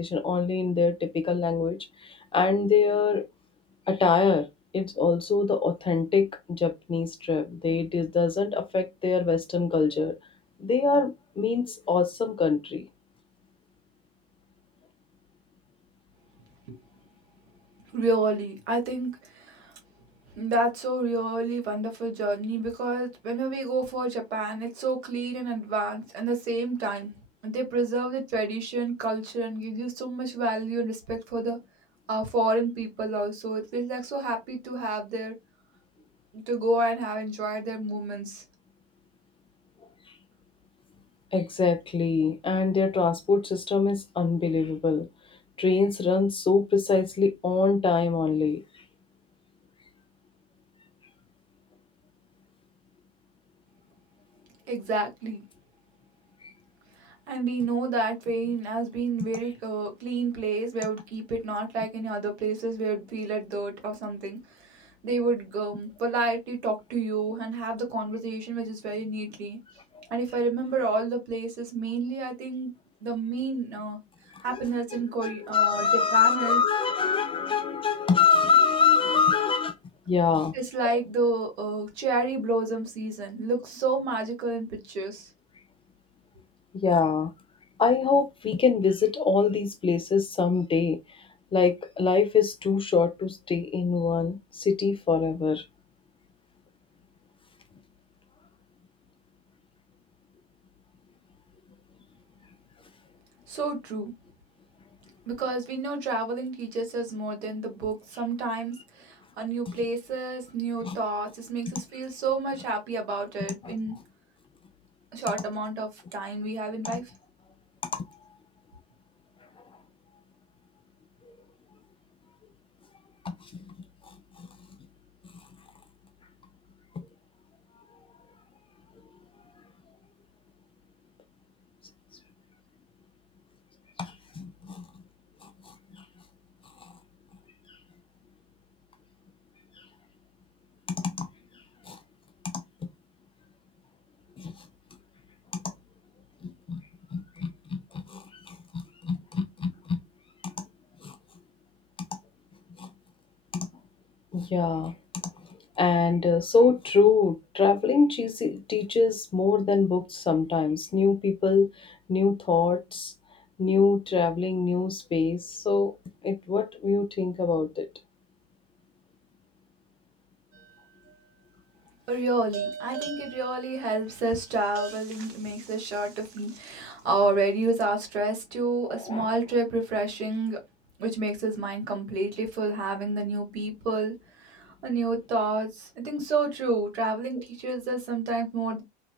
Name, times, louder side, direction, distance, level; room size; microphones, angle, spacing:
voice 1, 0.0-3.2 3.9-4.5 4.7-10.2 10.6-12.8 41.3-45.1 45.6-48.6 69.9-70.0 74.3-74.7 74.9-79.7 80.1-80.6 80.8-80.9 86.8-87.3 87.8-91.0 91.5-95.6 110.8-111.0 113.6-113.7 117.9-118.0 123.2-123.6 134.0-134.9 140.9-141.3 141.9-142.0 142.4-142.6 144.4-144.5 146.4-146.8 147.1-150.0 150.4-150.5 151.0-151.1 152.8-152.9 153.5-153.7 154.3-154.9 155.8-163.1 163.6-165.9 166.2-167.9 178.9-179.3, left 5 dB, 15° left, 0.4 m, -24 dB
voice 2, 17.9-19.7 20.3-27.1 27.4-31.6 32.1-35.3 36.3-38.4 54.7-55.4 57.0-69.6 70.1-72.7 73.0-74.0 74.4-76.6 80.5-85.3 103.5-104.1 105.3-113.9 115.1-117.1 172.1-180.6 181.0-188.8, right 3 dB, 80° right, 1.2 m, -29 dB
sound 1, 170.5-171.1 172.5-177.0, right 7 dB, 45° right, 0.8 m, -39 dB
2.9 x 2.8 x 2.2 m
hypercardioid pair, 80°, 33 cm